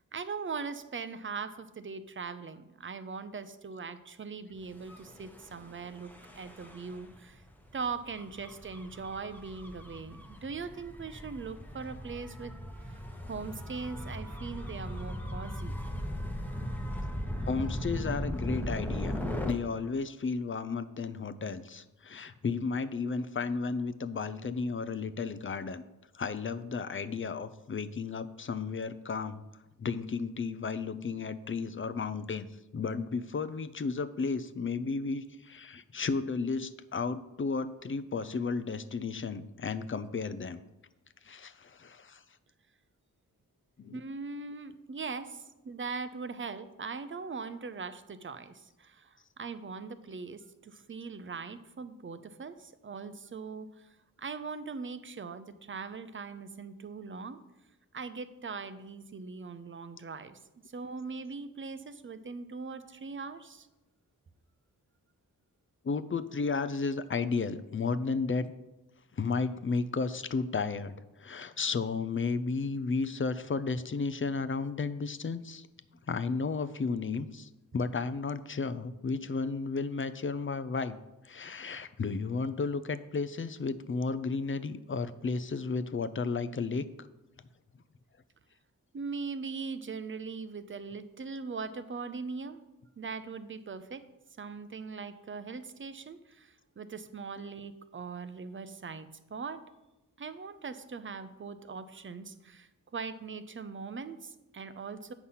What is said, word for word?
I don't want to spend half of the day traveling. I want us to actually be able to sit somewhere, look at the view, talk, and just enjoy being away. Do you think we should look for a place with homestays? I feel they are more cozy. Homestays are a great idea. They always feel warmer than hotels. We might even find one with a balcony or a little garden. I love the idea of waking up somewhere calm, drinking tea while looking at trees or mountains. But before we choose a place, maybe we should list out two or three possible destinations and compare them. Hmm, yes, that would help. I don't want to rush the choice. I want the place to feel right for both of us. Also, I want to make sure the travel time isn't too long. I get tired easily on long drives. So maybe places within two or three hours? Two to three hours is ideal. More than that might make us too tired. So maybe we search for destination around that distance. I know a few names, but I'm not sure which one will match your my vibe. Do you want to look at places with more greenery or places with water like a lake? Maybe generally with a little water body near. That would be perfect. Something like a hill station with a small lake or riverside spot. I want us to have both options, quiet nature moments and also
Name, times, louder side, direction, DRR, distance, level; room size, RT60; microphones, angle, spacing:
voice 1, 0.1-7.4 7.7-12.5 12.8-13.0 13.2-15.8 43.9-57.4 57.9-60.4 60.7-63.7 88.9-92.6 93.0-94.1 94.4-99.7 100.2-105.1, right 4 dB, 35° right, 12 dB, 0.6 m, -40 dB
Gull seagull / Waves surf / Siren, 4.8-19.5, equal, 5° left, 1.0 m, -38 dB
voice 2, 17.4-19.2 19.5-25.8 26.1-29.4 29.8-32.5 32.7-40.6 41.2-42.2 43.8-44.0 65.8-68.5 69.2-75.7 76.1-81.0 81.3-86.8, left 4 dB, 35° left, 12 dB, 0.5 m, -33 dB
8.2 x 5.9 x 5.6 m, 1.0 s
wide cardioid pair, 100°, 34 cm